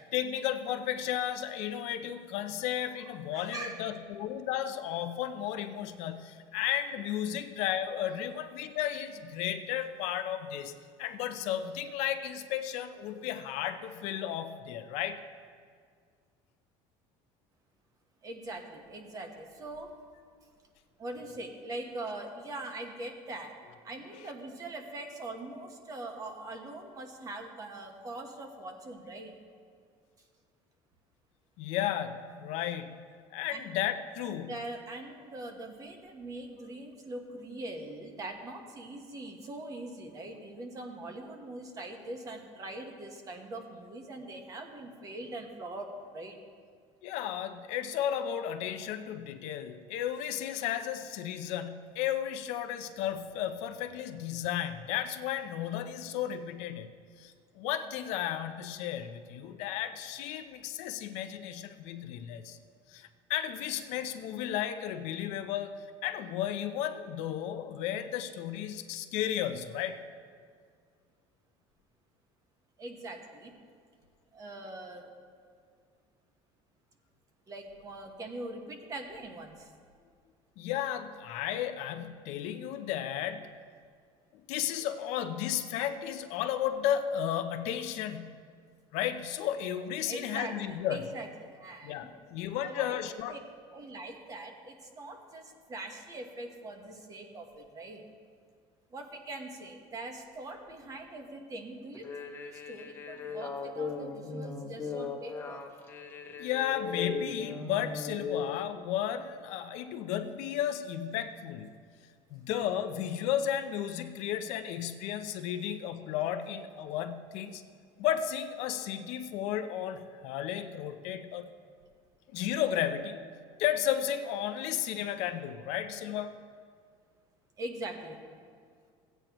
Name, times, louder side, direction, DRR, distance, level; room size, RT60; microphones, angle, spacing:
voice 1, 0.0-15.2 31.6-33.0 33.3-34.5 47.0-62.6 62.9-70.0 80.6-83.5 84.5-88.4 88.9-91.1 91.8-93.4 106.3-111.7 112.3-117.6 118.0-121.5 122.3-123.3 123.6-126.4, left 10 dB, 70° left, 8 dB, 0.6 m, -34 dB
voice 2, 3.3-3.9 8.1-8.2 18.2-19.9 21.0-23.6 23.8-29.3 33.5-33.6 34.5-46.4 72.8-73.5 74.3-75.1 77.5-79.7 90.1-90.6 90.9-92.1 92.6-93.0 93.3-93.4 93.7-98.1 98.9-105.6 127.6-128.3, right 2 dB, 30° right, 3 dB, 1.2 m, -42 dB
sound 1, 101.9-108.6, left 5 dB, 20° left, 1.0 m, -37 dB
16.0 x 8.9 x 3.0 m, 2.1 s
cardioid pair, 150°, 12 cm